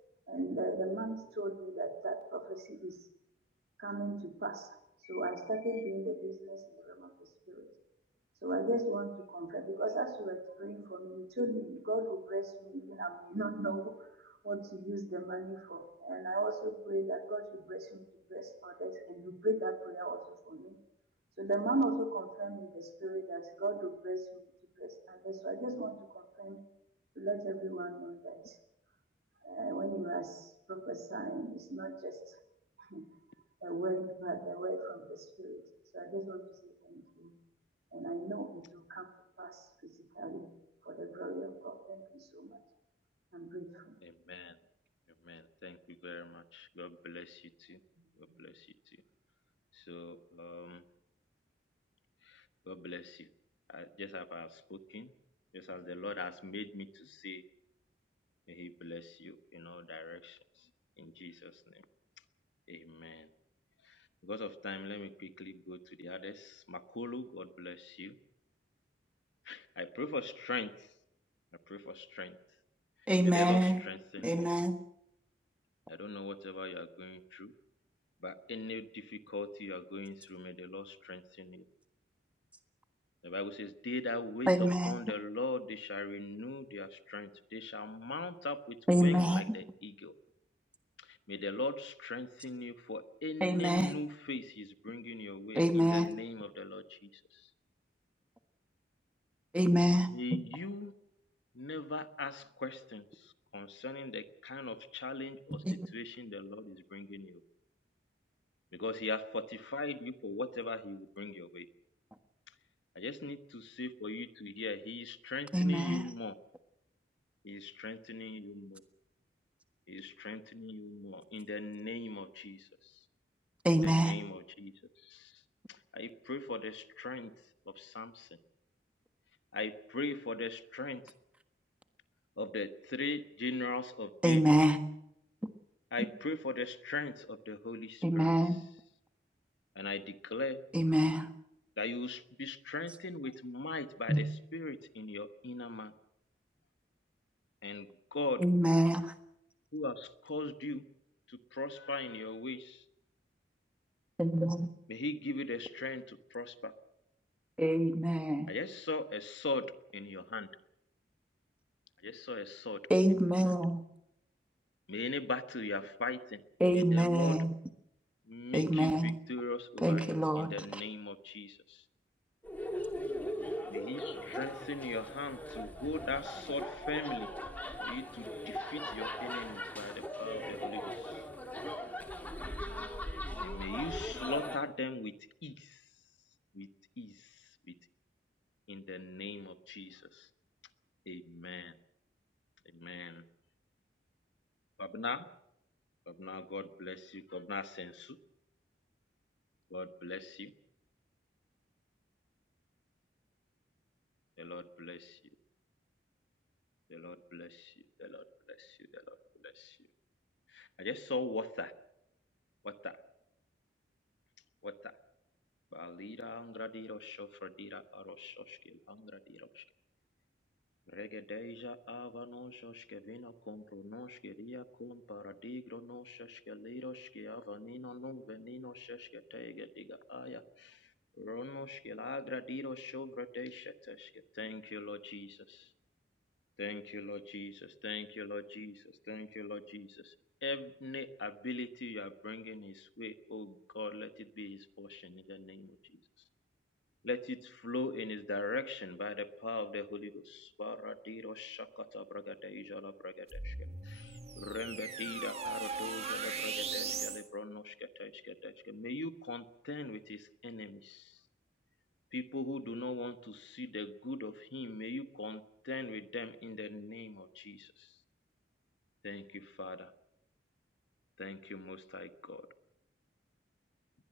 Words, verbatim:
And the, the month told me that that prophecy is coming to pass. So I started doing the business in the realm of the spirit. So I just want to confirm, because as you were praying for me, you told me God will bless me, even I may not know what to use the money for. And I also pray that God should bless me to bless others, and you prayed that prayer also for me. So the man also confirmed in the spirit that God will bless me to bless others. So I just want to confirm, to let everyone know that uh, when you are prophesying, it's not just a word, but a word from the spirit. So I just want to say thank you. And I know it will come to pass physically for the glory of God. Thank you so much. I'm grateful. Amen. Amen. Thank you very much. God bless you too. God bless you too. So, um, God bless you. I, just as I have spoken, just as the Lord has made me to say, may He bless you in all directions. In Jesus' name. Amen. Because of time, let me quickly go to the others. Makolo, God bless you. I pray for strength. I pray for strength. May the Lord strengthen you. Amen. I don't know whatever you are going through, but any difficulty you are going through, may the Lord strengthen you. The Bible says, they that wait Amen. upon the Lord, they shall renew their strength. They shall mount up with Amen. wings like the eagle. May the Lord strengthen you for any Amen. new phase He's bringing your way. Amen. In the name of the Lord Jesus. Amen. May you never ask questions concerning the kind of challenge or situation the Lord is bringing you, because He has fortified you for whatever He will bring your way. I just need to say for you to hear, He is strengthening Amen. you more. He is strengthening you more. He is strengthening you more in the name of Jesus. Amen. In the name of Jesus. I pray for the strength of Samson. I pray for the strength of the three generals of David. Amen. I pray for the strength of the Holy Spirit. Amen. And I declare Amen. that you will be strengthened with might by the Spirit in your inner man. And God, Amen. who has caused you to prosper in your ways, Amen. may He give you the strength to prosper. Amen. I just saw a sword in your hand. I just saw a sword. Amen. May any battle you are fighting, Amen. may the Lord make Amen. you victorious over Thank you, Lord. In the name of Jesus. May He strengthen your hand to hold that sword firmly for you to defeat your enemies by the power of the Holy Ghost. May you slaughter them with ease, with ease, with in the name of Jesus. Amen. Amen. Babna, Babna, God bless you. Babna Sensu, God bless you. The Lord bless you. The Lord bless you. The Lord bless you. The Lord bless you. I just saw water. Water. Water. Valira angradiro shofradira aroshoshki angradiroshki. Regedeja avanoshoshke vina compronoshke dia comparadigro noshoshke liroshke avanino non venino shoshke tege diga aya. Thank you, Lord Jesus. Thank you, Lord Jesus. Thank you, Lord Jesus. Thank you, Lord Jesus. Every ability you are bringing His way, oh God, let it be His portion in the name of Jesus. Let it flow in His direction by the power of the Holy Ghost. May you contend with His enemies. People who do not want to see the good of Him, may you contend with them in the name of Jesus. Thank you, Father. Thank you, Most High God.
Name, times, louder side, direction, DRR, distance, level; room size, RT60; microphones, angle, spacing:
voice 1, 0.3-3.0 3.8-4.8 5.1-7.7 8.4-18.0 18.3-20.8 21.4-24.5 24.8-26.6 27.2-28.5 29.4-32.2 32.8-33.1 33.6-35.6 35.9-37.4 37.9-39.1 39.4-40.5 40.8-42.6 43.3-44.0 48.0-48.5, right 2 dB, 60° right, 6 dB, 2.8 m, -38 dB
voice 2, 44.0-44.6 45.2-47.8 48.2-48.7 49.7-50.8 52.2-53.3 53.7-55.1 55.5-57.4 58.5-60.7 61.0-61.8 62.7-63.3 63.8-68.2 69.4-70.9 71.7-72.4 73.2-74.5 75.9-77.5 78.2-81.6 83.2-90.1 91.0-97.5 99.9-100.9 101.5-107.4 108.7-111.7 112.9-116.4 117.4-118.8 119.9-123.0 123.7-125.4 125.7-127.3 127.7-128.3 129.5-131.0 132.4-134.5 135.9-138.6 139.7-140.6 141.8-145.9 147.6-148.5 149.7-150.8 151.3-152.8 154.9-156.7 158.5-160.5 162.0-162.8 164.9-167.4 168.2-171.8 173.7-177.3 177.8-181.3 183.4-185.1 185.4-185.8 186.5-186.7 187.0-187.7 188.7-190.3 191.1-191.8 192.7-193.2 194.8-195.3 196.1-198.2 199.7-200.5 204.4-205.2 206.9-209.8 210.5-211.7 212.6-213.0 214.6-214.9 215.7-219.6 220.9-230.9 231.2-235.7 236.6-240.1 240.4-246.0 247.0-253.5 253.8-261.2 262.1-268.0 269.0-269.9 271.2-272.5, left 3 dB, 90° left, 12 dB, 1.3 m, -41 dB
voice 3, 73.1-73.8 74.2-74.8 84.5-84.9 88.9-89.4 93.4-93.9 95.5-96.1 99.5-100.1 105.7-105.8 115.5-116.0 123.6-124.2 134.2-134.8 138.0-138.6 140.7-141.3 144.1-144.2 148.4-149.1 154.2-154.7 157.6-158.5 162.9-163.8 166.6-167.5 168.5-169.1 169.8-170.5, equal, 5° right, 8 dB, 1.4 m, -27 dB
sound 1, 172.4-184.6, left 1 dB, 10° left, 1.9 m, -40 dB
sound 2, 253.3-257.2, right 5 dB, 35° right, 1.8 m, -39 dB
22.0 x 19.5 x 7.8 m, 0.79 s
head